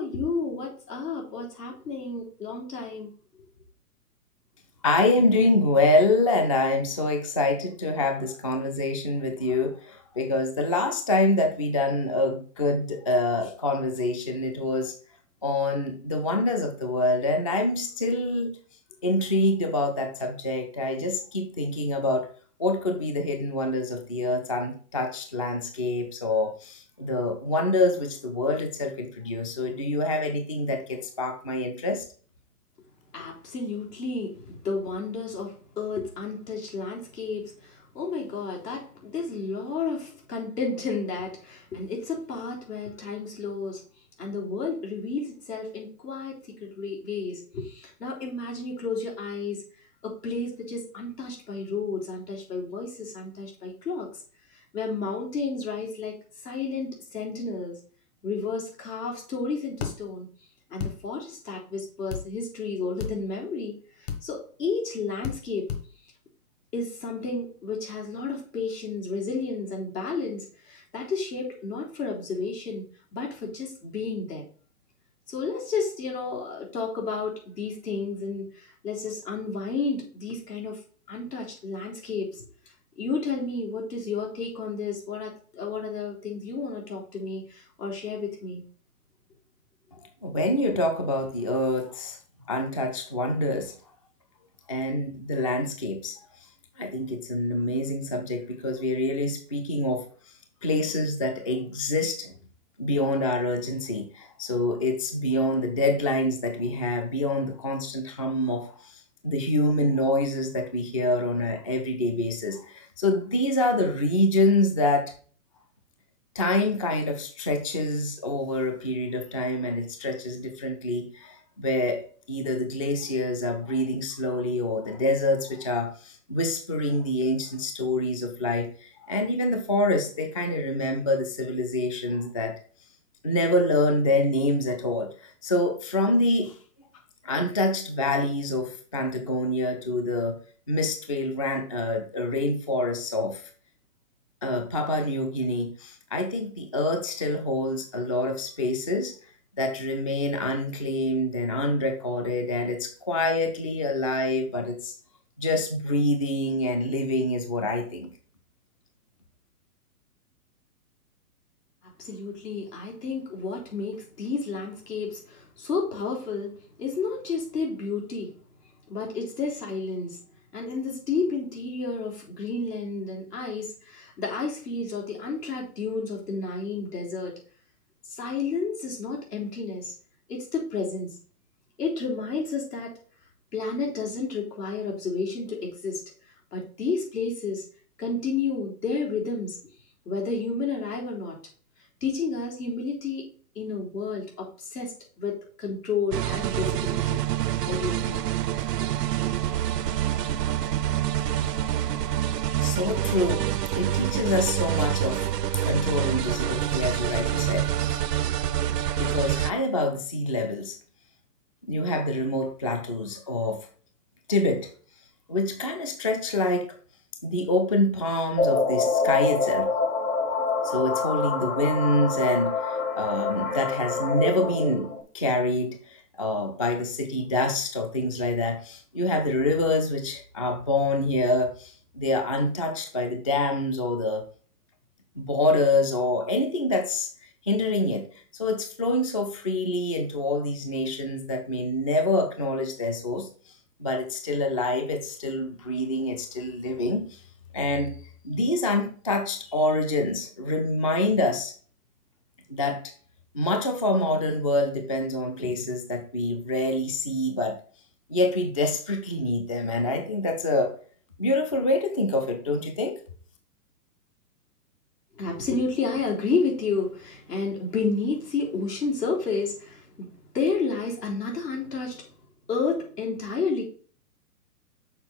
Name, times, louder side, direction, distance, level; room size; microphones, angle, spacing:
voice 1, 0.0-3.1 33.1-43.8 44.2-49.6 50.0-54.1 54.7-56.1 56.4-57.8 58.2-60.3 60.7-63.7 64.2-65.6 66.7-72.8 73.1-74.5 75.3-80.8 81.1-82.5 83.0-88.6 161.8-168.3 168.9-170.2 170.5-177.4 178.1-179.9 180.3-181.2 181.8-182.9 183.5-186.0 186.5-187.6 188.0-189.6 190.1-191.4 192.0-198.2 198.8-198.9 265.2-270.1 270.3-272.1 272.5-273.6, left 4 dB, 80° left, 3.8 m, -31 dB
voice 2, 4.8-14.9 15.4-18.6 19.0-22.3 22.6-32.1 90.2-92.2 92.5-93.7 94.7-96.2 96.8-100.1 100.6-102.3 102.8-115.1 116.3-132.5 133.2-136.6 137.2-140.4 140.7-143.4 144.4-149.1 149.6-155.0 155.4-158.1 202.6-205.3 205.6-208.0 209.0-210.8 211.7-213.7 214.3-214.7 215.3-216.7 217.2-219.7 220.6-234.2 235.2-238.1 238.3-243.5 243.8-247.2 247.5-248.0 248.2-251.5 252.5-252.9 253.3-257.6 258.1-260.7 261.2-263.0, left 2 dB, 25° left, 0.4 m, -26 dB
sound 1, 59.8-59.9 60.8-61.0 62.1-62.3 63.0-63.2 64.1-64.2 65.2-65.4 65.7-65.8, left 7 dB, 40° left, 1.3 m, -31 dB
sound 2, 196.1-209.5, right 12 dB, 90° right, 0.6 m, -27 dB
sound 3, 218.4-225.0, left 4 dB, 60° left, 3.6 m, -26 dB
6.7 x 4.4 x 5.7 m
hypercardioid pair, 150°, 47 cm